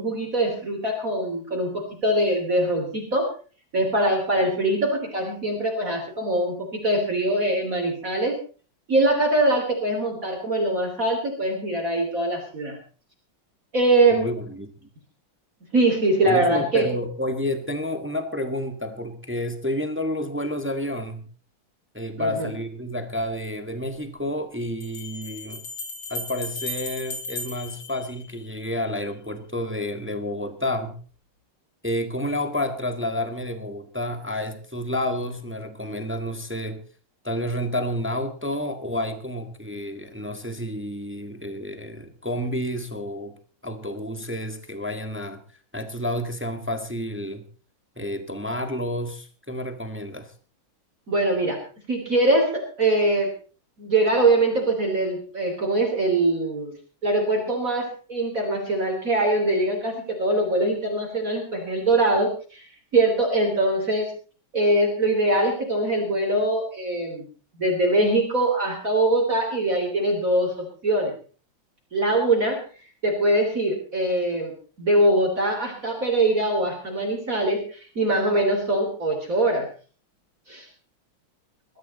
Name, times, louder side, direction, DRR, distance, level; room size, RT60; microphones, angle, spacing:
voice 1, 0.0-3.3 3.7-8.4 8.9-12.8 13.7-14.3 15.7-16.9 22.2-22.5 51.1-51.6 51.9-53.3 53.8-56.7 57.0-64.1 64.5-67.2 67.6-71.1 71.9-72.6 73.0-74.5 74.8-79.7 80.5-80.7, right 2 dB, 40° right, 1 dB, 3.6 m, -23 dB
voice 2, 14.2-14.7 16.2-21.3 21.9-25.6 26.1-31.0 31.8-36.8 37.2-43.4 43.6-45.4 45.7-47.4 48.0-50.3, left 1 dB, 5° right, 8 dB, 1.6 m, -30 dB
sound 1, 24.8-28.8, left 2 dB, 80° left, 4.6 m, -36 dB
21.0 x 13.0 x 4.2 m, 0.39 s
omnidirectional pair, 2.3 m